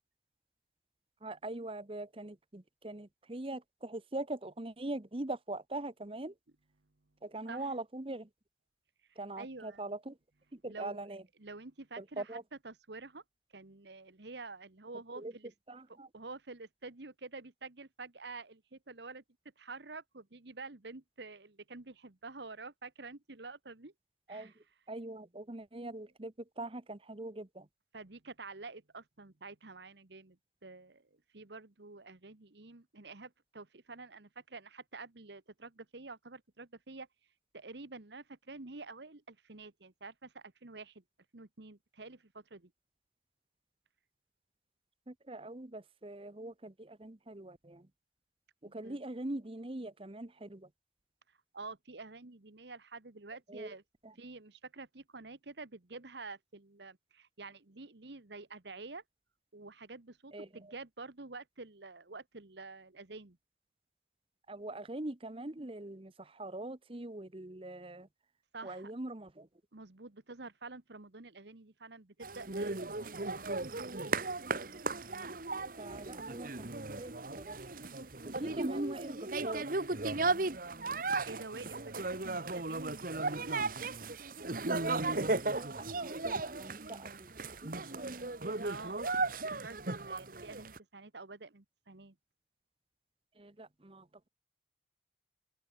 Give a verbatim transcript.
ايوه، ب- كانت كانت هي تحسيها كانت اغنيه جديده في وقتها كمان، فكان هو على صح. طول بيغني. كان ع- كانت ايوه. على طول في لو الاعلانات لو انتي في فاكره القناه، حتى تصويرها كان اللي هي اللي هو هو في الكليب الاست... بتاعها. وهو في الاستوديو كده بيسجل، فجأة الحيطه اللي ورا دي بتتحرك وبيجي بقى البنت اللي كان بيحبها وراه. فاكره انتي اللقطه دي؟ أيوة أيوة، الأغنية الكليب بتاعها كان حلو جدا. فدي كانت علقت اصلا ساعتها معانا جامد. آه، في برضو اغاني ايه يعني ايهاب توفيق فعلا. انا فاكره ان حتى قبل تترجى فيا، يعتبر تترجى فيا تقريبا، انا فاكره ان هي اوائل الالفينات، يعني انت عارفه سنه ألفين وواحد ألفين واثنين بتهيألي في الفتره دي. مش فاكرة قوي، بس هو كان ليه أغاني حلوة يعني، وكان ليه أغاني دينية كمان حلوة. اه، في اغاني دينيه لحد دلوقتي. في مش فاكره في قناه كده بتجيبها في ال يعني ليه ليه زي ادعيه وحاجات بصوته آه، بتتجاب برضو وقت ال وقت ال الاذان. وأغاني كمان للمسحراتي وال... صح. وأيام رمضان. مظبوط، بتظهر فعلا في رمضان الاغاني دي فعلا بتبدا تظهر. فلا هو كان كويس بصراحة. وفي كمان وائل جسار. الانترفيو كنت جاوبي. ايه ده واقف؟ من التسعينات او بدأ من التسعينات. آه، لا ما أعتقد.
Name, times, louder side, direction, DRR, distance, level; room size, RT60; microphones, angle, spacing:
voice 1, 1.2-6.3 7.2-8.3 9.2-10.1 10.6-11.2 12.0-12.4 15.2-15.3 15.7-16.1 24.3-24.5 24.9-27.7 45.1-47.8 48.7-50.7 53.5-53.7 60.3-60.5 64.5-68.1 68.6-69.5 75.8-76.7 77.0-77.6 78.2-79.6 84.8-87.3 87.6-87.7 87.9-88.2 93.4-94.0, right 2 dB, 30° right, 0.9 m, -42 dB
voice 2, 9.1-9.8 10.6-13.2 13.5-15.5 16.1-19.2 19.6-23.9 24.3-24.6 27.9-30.4 30.6-37.1 37.5-41.0 41.3-42.7 48.6-49.0 51.5-53.8 54.1-59.0 59.5-63.4 68.5-68.9 69.7-74.1 78.1-78.3 81.3-83.5 88.6-89.3 89.6-92.1, right 3 dB, 65° right, 1.3 m, -48 dB
sound 1, 72.2-90.8, right 3 dB, 45° right, 1.4 m, -36 dB
open air
head